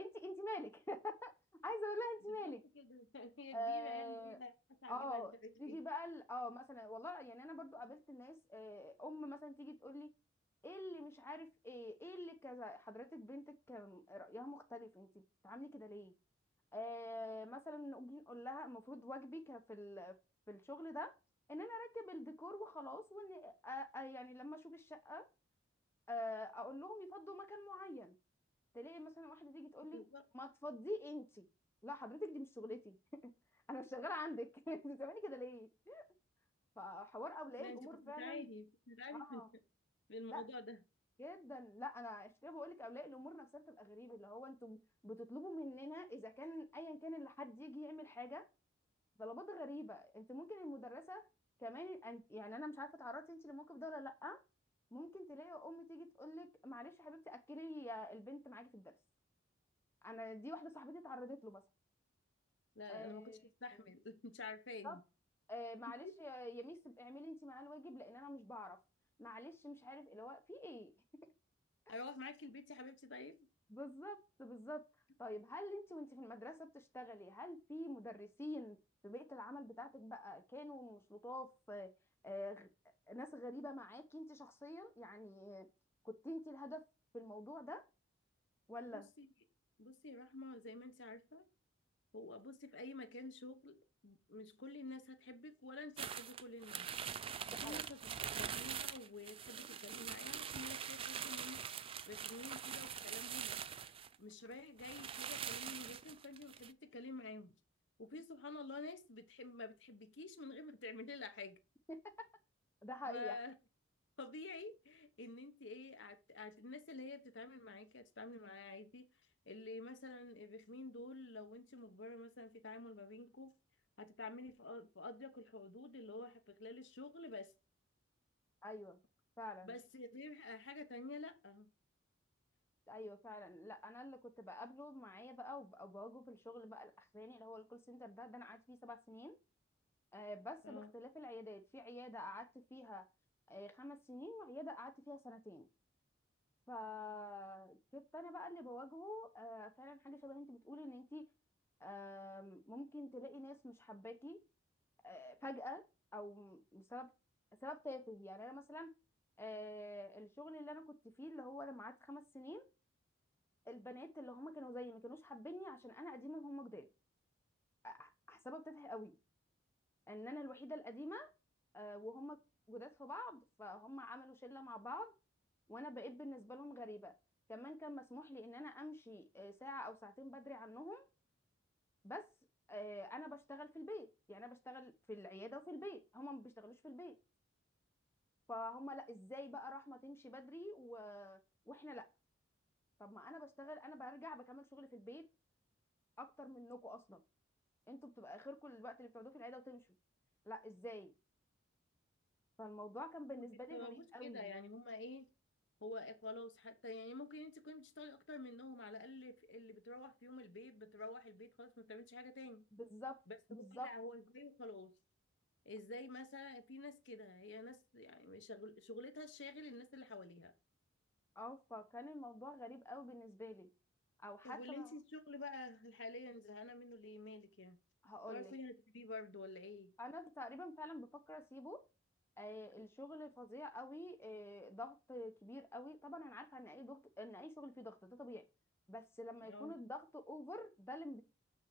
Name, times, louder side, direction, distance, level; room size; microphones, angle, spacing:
voice 1, 0.0-1.3 1.6-2.6 3.5-4.4 4.9-5.3 5.6-10.1 10.6-16.2 16.7-20.2 20.5-21.1 21.5-25.3 26.1-28.1 28.7-30.1 30.3-31.5 31.8-33.0 33.2-33.3 33.7-36.1 36.8-38.5 39.2-39.5 40.3-40.5 41.2-44.8 45.0-48.5 49.2-51.2 51.6-54.4 54.9-58.9 60.0-61.6 62.9-63.4 64.8-65.0 65.5-68.8 69.2-70.9 71.9-72.0 73.7-74.8 75.2-78.8 79.0-81.9 82.2-82.7 83.1-85.7 86.0-86.8 87.1-87.9 88.7-89.1 97.5-97.8 111.9-112.1 112.8-113.4 128.6-129.0 129.4-129.7 132.9-139.4 140.1-143.1 143.5-145.7 146.7-151.3 151.8-154.4 155.0-155.8 156.1-157.1 157.6-158.9 159.4-162.7 163.6-166.9 167.8-169.1 170.1-171.3 171.7-172.4 172.7-175.1 175.7-177.1 177.5-181.1 182.0-182.3 182.7-187.1 188.5-191.4 191.7-192.1 193.0-195.3 196.2-197.2 197.9-199.8 200.5-201.1 202.6-204.5 212.7-213.2 213.5-213.9 221.4-223.7 224.2-224.9 228.0-228.5 230.0-231.8 232.4-238.4 238.9-241.2, left 1 dB, 15° left, 1.0 m, -48 dB
voice 2, 2.7-4.5 4.8-5.8 29.9-30.2 37.6-39.4 40.1-40.8 62.7-65.0 65.9-66.1 71.9-73.5 88.9-89.3 89.8-91.5 92.1-96.9 97.6-101.6 102.1-103.6 104.2-107.5 108.0-111.6 113.1-113.5 114.2-119.1 119.5-123.5 124.0-127.5 129.6-131.7 140.6-140.9 203.4-205.3 205.8-212.6 213.3-214.9 215.6-220.5 224.4-227.8 228.3-229.9 239.4-239.7, left 2 dB, 65° left, 1.2 m, -50 dB
sound 1, 96.0-104.2 104.5-104.6 104.8-106.7, right 8 dB, 30° right, 0.4 m, -44 dB
7.3 x 6.7 x 4.5 m
head